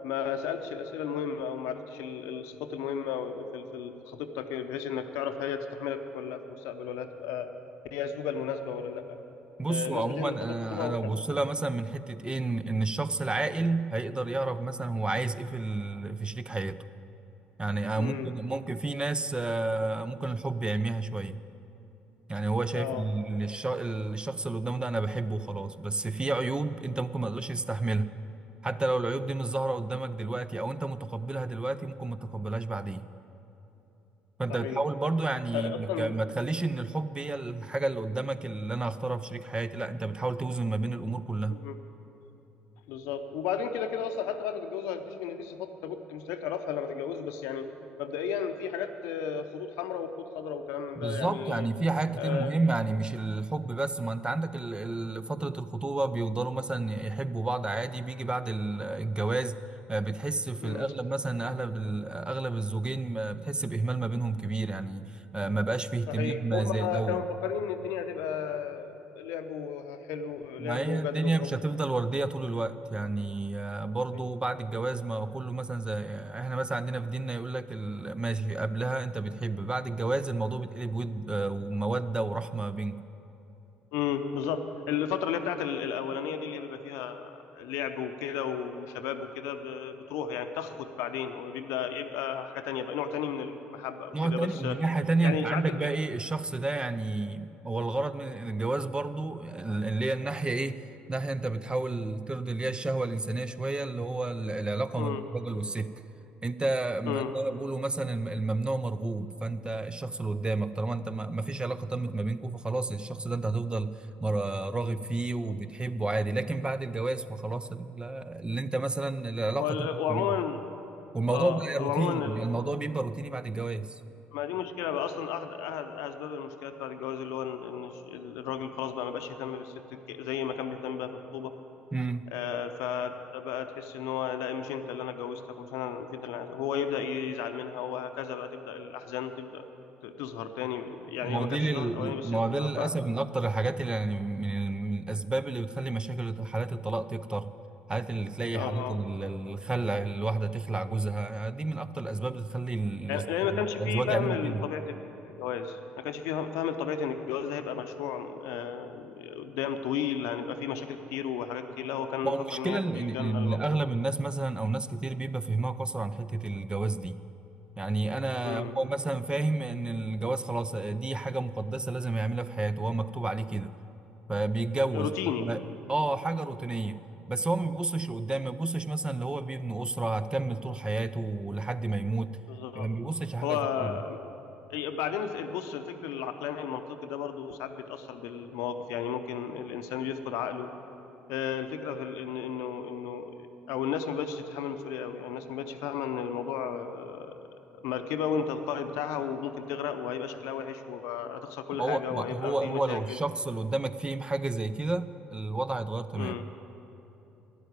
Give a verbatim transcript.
ما سالتش الاسئله المهمه، او ما عرفتش ال- الصفات المهمه في في خطيبتك، بحيث انك تعرف هي تستحملك ولا لا في المستقبل، ولا هتبقى هي الزوجه المناسبه ولا لا. آه، بص، هو الناس عموما بتحب تاخد انا انا خطوه. ببص لها مثلا من حته ايه، ان إن الشخص العاقل هيقدر يعرف مثلا هو عايز ايه في ال- في شريك حياته. يعني آه، ممكن امم. ممكن في ناس آه، ممكن الحب يعميها شويه. يعني هو شايف اه. ان الش- الشخص اللي قدامه ده انا بحبه وخلاص، بس في عيوب انت ممكن ما تقدرش تستحملها. حتى لو العيوب دي مش ظاهره قدامك دلوقتي او انت متقبلها دلوقتي، ممكن ما تتقبلهاش بعدين. فانت صحيح. بتحاول برضو يعني آه، ك- ما اصلا. تخليش ان الحب هي الحاجه اللي قدامك اللي انا هختارها في شريك حياتي. لا، انت بتحاول توزن ما بين الامور كلها. مم. بالظبط. وبعدين كده كده اصلا حتى بعد ما تتجوزوا هتكتشف ان في صفات انت كنت مستحيل تعرفها لما تتجوزوا، بس يعني مبدئيا في حاجات آه، خطوط حمراء وخطوط خضراء وكلام من ده بالظبط، يعني. يعني في حاجات كتير آه. مهمة، يعني مش الحب بس. ما انت عندك ال- ال- فترة الخطوبة بيفضلوا مثلا يحبوا بعض عادي، بيجي بعد ال- الجواز آه، بتحس في مم. الأغلب مثلا إن أغلب ال- أغلب الزوجين آه، بتحس بإهمال ما بينهم كبير يعني. آه، ما بقاش فيه صحيح. اهتمام زي هم كانوا الأول. مفكرين ان الدنيا هتبقى لعب وحلو، ما لعب هي وجد الدنيا مش وهزار. هتفضل وردية طول الوقت يعني. آه، برضو بعد الجواز ما كله مثلا زي احنا مثلا عندنا في ديننا يقول لك ال- ماشي قبلها انت بتحب، بعد الجواز الموضوع بيتقلب ود آه، ومودة ورحمة بينكم. امم. بالظبط. الفترة اللي هي بتاعت ال- الأولانية دي اللي هي بيبقى فيها لعب وكده وشباب وكده ب- بتروح يعني، بتخفت بعدين، وبيبدأ يبقى حاجة تانية بقى، نوع تاني من المحبة أو نوع كده تاني، بس. ومن ناحية تانية انت يعني ساعات عندك بقى ال- ايه الشخص ده يعني. هو الغرض من الجواز برضو اللي هي الناحية ايه، ناحية انت بتحاول ترضي اللي هي الشهوة الإنسانية شوية، اللي هو ال- العلاقة ما بين امم. الراجل والست. انت م- امم. ده بيقولوا مثلا الم- الممنوع مرغوب. فانت الشخص اللي قدامك طالما انت ما ما فيش علاقة تمت ما بينكم، فخلاص الشخص ده انت هتفضل مر- راغب فيه وبتحبه عادي. لكن بعد الجواز فخلاص ال- اللي انت مثلا العلاقة تمت وال- ما بينكم، وعموما. والموضوع اه. بقى روتيني. يعني وعموما الموضوع بيبقى روتيني بعد الجواز. ما دي مشكلة بقى أصلا. أحد أحد أسباب المشكلات بعد الجواز اللي هو إن إن الش- الراجل خلاص بقى ما بقاش يهتم بالست ك- زي ما كان بيهتم بيها في الخطوبة. امم. آه، فبتبدأ بقى تحس إن هو لا، مش أنت اللي أنا اتجوزتك، ومش أنا مش أنت اللي أنا، هو يبدأ يزعل منها، وهكذا بقى تبدأ الأحزان تبدأ ت- تظهر تاني. يعني ما هو ما دي كانتش ظهرت أولاني لل... بس ما هو ده بتظهر بعد. للاسف من اكتر الحاجات اللي يعني من, ال... من الاسباب اللي بتخلي مشاكل حالات الطلاق تكتر. حالات اللي تلاقي حالات آه. ال- الخلع، الواحده تخلع جوزها، يعني دي من اكتر الاسباب اللي تخلي يعني لان ما ال- كانش فيه الازواج فهم يعملوا كده. لطبيعه الجواز، ما كانش فيه فهم لطبيعه ان الجواز ده هيبقى مشروع آه، قدام طويل، هنبقى فيه مشاكل كتير وحاجات كتير. لا، هو كان ما هو مفكر ان المشكله هي ان الجنه إن الوطيه. اغلب الناس مثلا او ناس كتير بيبقى فهمها قصر عن حته الجواز دي. يعني انا امم. هو مثلا فاهم ان الجواز خلاص دي حاجه مقدسه لازم يعملها في حياته، هو مكتوب عليه كده فبيتجوز. روتيني. ما- اه حاجه روتينيه. بس هو ما بيبصش لقدام، ما بيبصش مثلا اللي هو بيبني اسره هتكمل طول حياته لحد ما يموت. يعني ما بالظبط. بيبصش لحاجه زي كده. هو بعدين الف- بص، الفكر العقلاني المنطقي ده برضو ساعات بيتاثر بالمواقف، يعني ممكن الانسان بيفقد عقله. آه، الفكره في ال- إن انه انه او الناس ما بقتش تتحمل المسؤوليه قوي، يعني الناس ما بقتش فاهمه ان الموضوع آه، مركبه وانت القائد بتاعها، وممكن تغرق وهيبقى شكلها وحش وهتخسر كل هو حاجه ما وهيبقى هو في هو لو مشاكل. الشخص اللي قدامك فيه حاجه زي كده الوضع هيتغير تماما. امم.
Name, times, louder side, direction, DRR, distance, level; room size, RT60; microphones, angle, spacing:
voice 1, 0.0-7.5 7.9-9.2 9.7-10.9 18.0-18.3 22.7-23.0 34.5-34.8 35.5-36.1 41.5-41.8 42.9-47.7 48.0-51.7 52.2-52.5 60.6-60.9 66.1-71.5 74.1-74.2 83.9-94.8 95.2-95.9 105.0-105.2 107.1-107.3 115.4-115.6 119.6-120.6 121.3-122.4 124.3-131.5 132.3-139.7 140.0-142.9 148.5-149.0 153.1-155.0 155.2-163.6 168.4-168.7 174.9-175.5 182.5-182.9 183.4-184.2 184.7-190.7 191.3-197.4 197.8-203.2 206.2-206.5, left 8 dB, 75° left, 8 dB, 0.7 m, -34 dB
voice 2, 9.6-16.8 17.6-21.4 22.3-28.1 28.6-33.1 34.4-41.6 51.0-59.6 59.9-67.2 70.6-83.0 94.1-100.8 101.1-105.9 106.4-120.3 121.1-124.0 131.9-132.2 141.2-147.5 147.9-153.3 153.5-154.6 162.2-167.2 167.8-173.7 174.3-175.1 175.4-175.6 175.9-177.0 177.3-182.3 182.7-184.0 201.8-206.5, right 2 dB, 20° right, 13 dB, 0.6 m, -31 dB
11.0 x 8.2 x 9.5 m, 3.0 s
hypercardioid pair, 55°, 5 cm